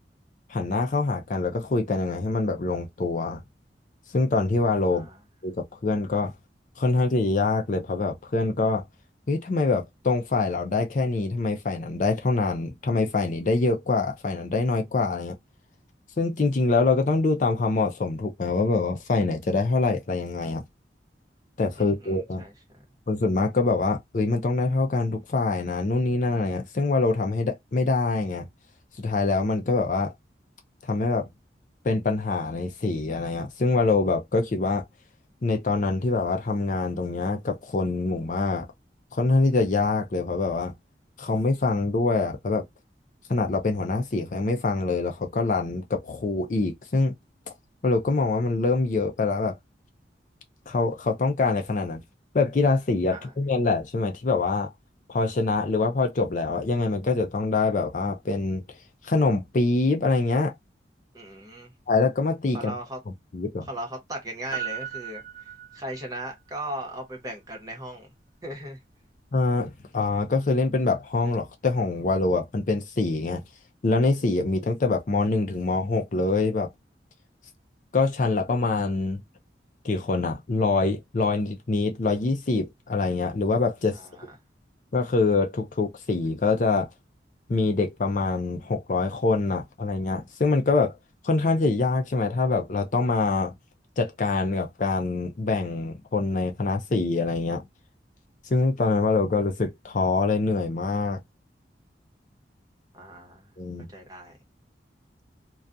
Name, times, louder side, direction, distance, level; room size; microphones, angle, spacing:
voice 1, 0.5-3.4 4.1-5.1 5.4-6.3 6.8-8.8 9.3-15.3 16.2-20.6 21.6-22.4 23.1-28.5 29.0-30.1 30.8-31.3 31.8-34.8 35.4-38.7 39.1-40.7 41.2-42.6 43.3-47.1 47.8-49.6 50.7-52.0 52.3-54.7 55.1-58.6 59.0-60.5 61.9-62.7 63.3-63.7 69.3-73.4 73.8-76.7 77.9-79.2 79.8-84.0 84.9-86.9 87.5-90.9 91.2-93.5 94.0-97.6 98.5-101.2 103.6-103.9, left 3 dB, 45° left, 0.4 m, -25 dB
voice 2, 21.8-22.5 53.1-53.2 61.1-61.7 62.5-63.0 63.7-65.5 65.7-68.1 68.4-68.8 83.9-84.3 102.9-103.5 103.9-104.3, right 1 dB, 20° right, 0.9 m, -37 dB
Piano, 64.5-66.3 66.6-66.7, right 9 dB, 45° right, 0.6 m, -36 dB
2.3 x 2.3 x 2.6 m
head